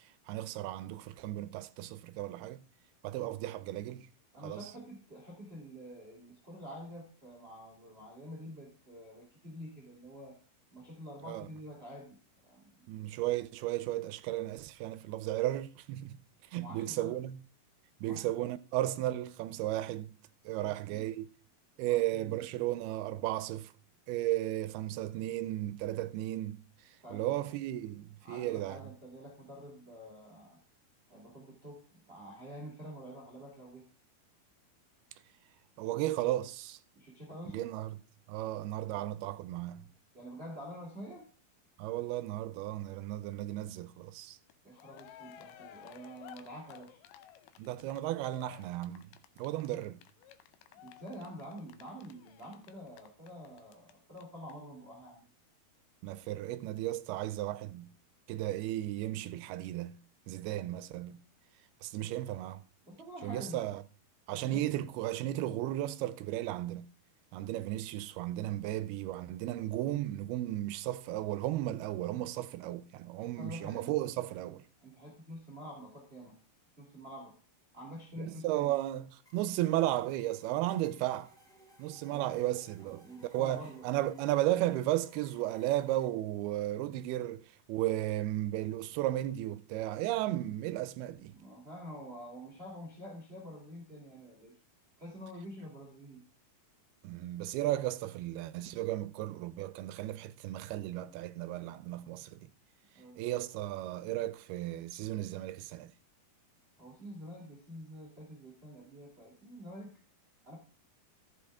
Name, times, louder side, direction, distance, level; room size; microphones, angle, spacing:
voice 1, 0.3-2.6 3.0-4.1 4.4-4.6 11.3-11.5 12.9-16.2 16.5-17.4 18.0-20.2 20.5-21.3 21.8-23.7 24.1-26.6 27.1-28.8 35.8-36.8 37.5-38.0 38.3-39.9 41.8-44.4 47.6-49.1 49.4-50.0 56.0-57.9 58.3-60.0 60.3-61.2 61.8-62.6 63.2-63.8 64.3-66.9 67.3-74.6 78.2-81.3 81.8-91.4 97.0-102.5 103.2-105.9, right 15 dB, 85° right, 2.6 m, -34 dB
voice 2, 4.3-10.4 10.7-12.2 12.4-12.9 16.5-17.2 18.0-18.5 20.6-21.1 21.8-22.5 27.0-27.5 28.2-30.6 31.1-33.8 36.9-37.7 38.9-39.1 40.1-41.3 44.6-47.0 49.7-49.9 50.7-55.2 62.8-63.7 64.3-64.6 73.4-73.9 74.8-76.4 76.8-77.4 77.7-78.8 82.1-82.3 82.8-84.0 91.3-94.6 95.0-96.2 102.9-103.2 106.8-110.0 110.4-110.6, equal, 20° right, 2.1 m, -47 dB
Cheering, 44.5-44.6 44.8-53.9 54.2-54.3 54.5-54.6, left 11 dB, 75° left, 2.1 m, -54 dB
sound 1, 79.2-86.1, equal, ahead, 1.6 m, -62 dB
14.0 x 7.8 x 3.5 m
omnidirectional pair, 4.5 m